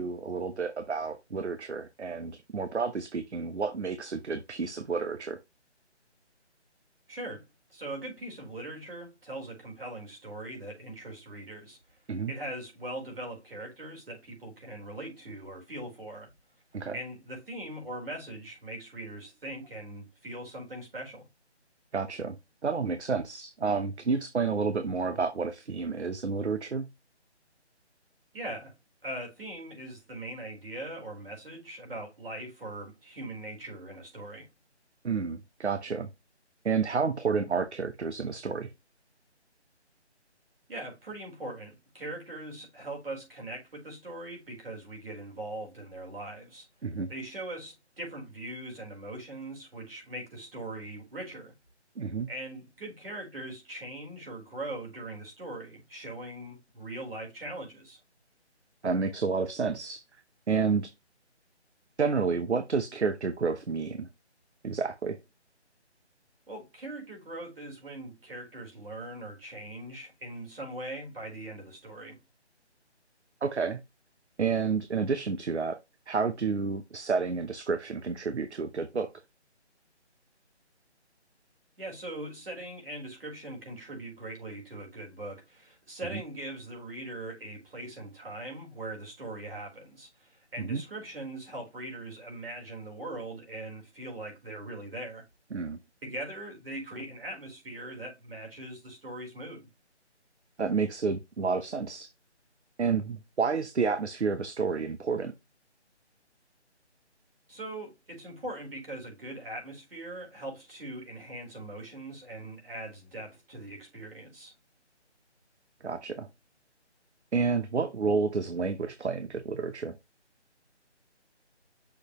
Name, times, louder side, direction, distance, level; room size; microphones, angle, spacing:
voice 1, 0.0-5.4 12.1-12.3 16.7-17.0 21.9-22.4 22.6-26.9 35.0-36.1 36.6-38.7 46.8-47.1 52.0-52.3 58.8-60.0 60.5-60.9 62.0-64.1 64.6-65.2 73.4-73.8 74.4-75.8 76.1-79.1 86.1-86.2 90.6-90.8 95.5-95.8 100.6-102.1 102.8-105.3 115.8-116.3 117.3-120.0, right 5 dB, 70° right, 0.9 m, -30 dB
voice 2, 7.1-11.8 12.3-16.3 16.9-21.3 28.3-28.8 29.0-34.5 40.7-46.7 47.1-51.5 52.3-58.0 66.5-72.2 81.8-95.3 96.0-99.7 107.5-114.5, right 1 dB, 55° right, 4.2 m, -41 dB
6.4 x 5.3 x 3.1 m
figure-of-eight pair, 160°, 35 cm